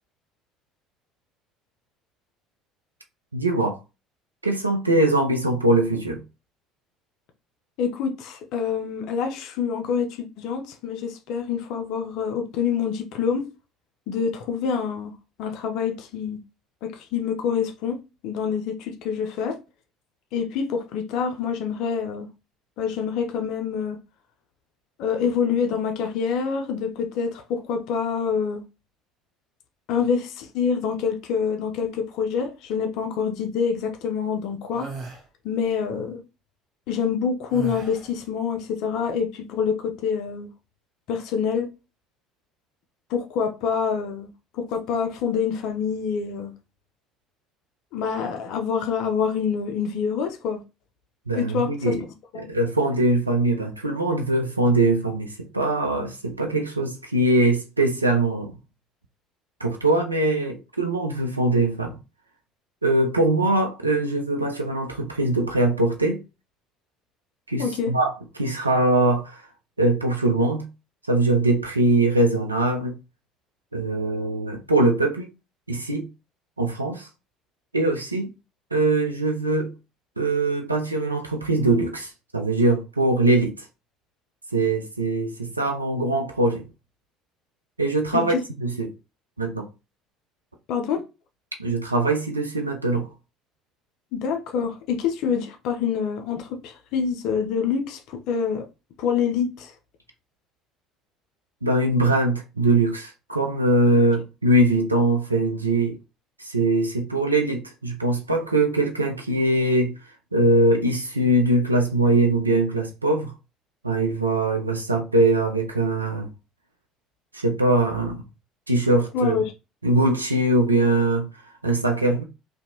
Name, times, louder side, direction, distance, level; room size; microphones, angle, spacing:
voice 1, 3.3-3.8 4.4-6.2 51.3-52.0 52.4-58.5 59.6-62.0 62.8-66.2 67.5-69.4 69.8-70.6 71.1-73.0 73.7-75.3 75.7-76.1 76.6-77.1 77.7-78.3 78.7-79.7 80.2-83.6 84.5-86.6 87.8-88.3 88.6-88.9 89.4-89.7 91.6-93.1 101.6-106.0 106.4-109.9 110.3-113.3 113.8-116.3 117.3-118.2 118.7-119.4 119.8-121.3 121.6-122.2, right 2 dB, 90° right, 0.4 m, -22 dB
voice 2, 7.8-13.5 14.1-15.1 15.4-16.4 16.8-18.0 18.2-19.6 20.3-22.3 22.8-24.0 25.0-28.6 29.9-34.9 35.4-36.2 36.9-40.5 41.1-41.7 43.1-46.5 47.9-50.6 51.3-52.0 52.3-52.4 67.6-67.9 88.1-88.4 90.7-91.0 94.1-98.7 99.0-99.7 119.1-119.5, left 6 dB, 60° left, 0.5 m, -26 dB
sound 1, 34.7-35.2 37.5-38.2, right 3 dB, 40° right, 0.9 m, -35 dB
2.5 x 2.2 x 2.8 m
figure-of-eight pair, 55°, 0 cm